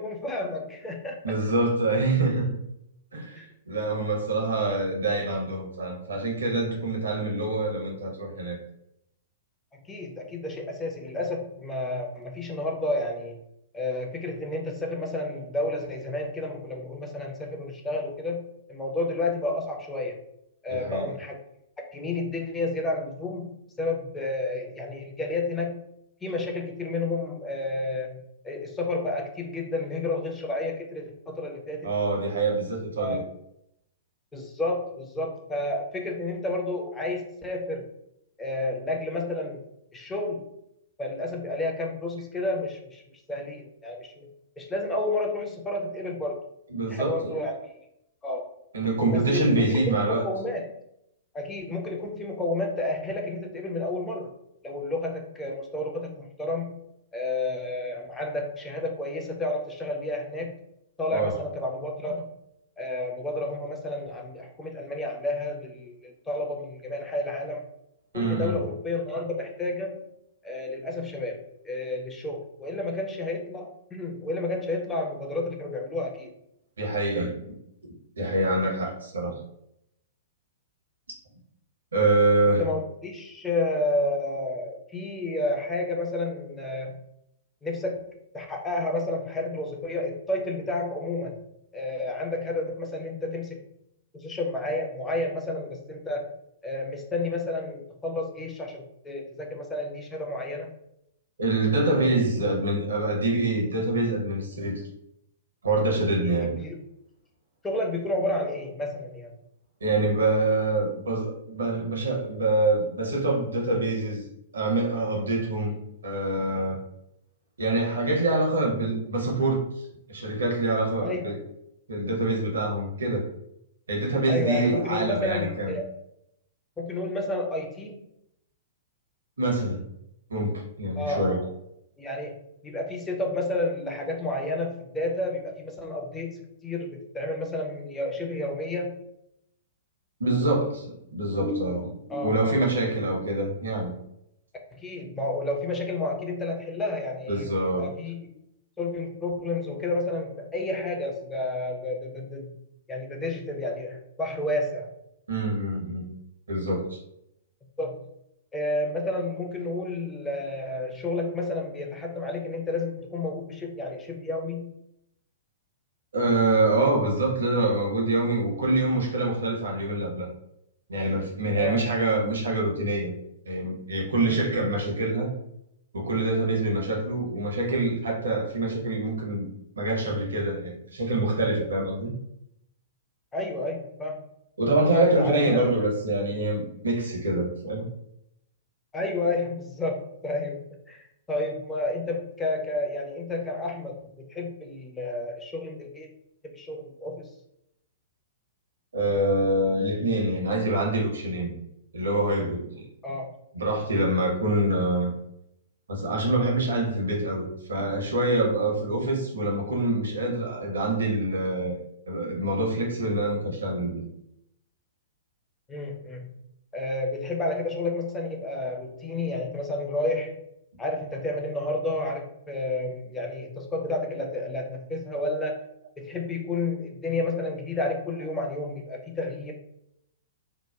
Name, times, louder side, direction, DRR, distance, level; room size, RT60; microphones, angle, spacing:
voice 1, 0.0-1.2 3.4-3.5 9.8-13.4 13.7-18.4 18.7-20.2 20.6-21.4 21.9-25.8 26.2-28.2 28.4-31.9 33.0-33.3 34.3-37.9 38.4-39.6 39.9-40.5 41.0-43.0 43.3-44.3 44.6-46.4 46.9-47.8 48.2-48.5 49.1-49.8 50.1-50.7 51.3-54.3 54.6-56.8 57.1-60.5 61.0-62.3 62.8-67.6 68.1-70.1 70.4-76.3 82.6-87.0 87.6-88.0 88.3-91.4 91.7-93.6 94.1-96.3 96.6-100.7 106.2-106.8 107.6-109.3 121.0-121.4 124.3-125.9 126.8-128.0 131.0-131.2 132.0-139.0 141.4-141.6 142.1-142.3 144.7-148.2 148.8-152.5 152.9-154.9 157.8-158.1 158.5-164.7 171.5-171.9 174.2-174.5 183.3-184.2 185.1-185.5 188.9-196.1 196.4-197.3 203.0-203.3 215.7-216.3 216.7-220.4 220.8-225.6 226.0-229.5, left 2 dB, 15° left, 1 dB, 0.5 m, -31 dB
voice 2, 1.2-2.6 3.1-8.6 20.7-21.1 31.8-33.2 46.7-47.4 48.7-50.3 61.1-61.4 68.1-68.6 76.8-77.3 78.2-79.3 81.9-82.6 101.4-104.8 105.6-106.6 109.8-114.3 114.5-115.8 116.0-116.8 117.6-119.8 120.1-121.3 121.9-123.3 123.9-125.7 129.4-129.8 130.3-131.4 140.2-141.9 142.2-143.9 147.3-147.9 155.3-156.1 156.5-157.0 166.1-170.3 170.9-173.1 173.5-175.3 175.9-179.5 179.8-182.1 184.6-187.8 198.9-201.6 201.9-202.9 203.5-205.1 205.9-211.8 212.1-214.0, right 2 dB, 65° right, -1 dB, 0.8 m, -25 dB
2.9 x 2.1 x 2.3 m, 0.78 s
figure-of-eight pair, 105°, 0 cm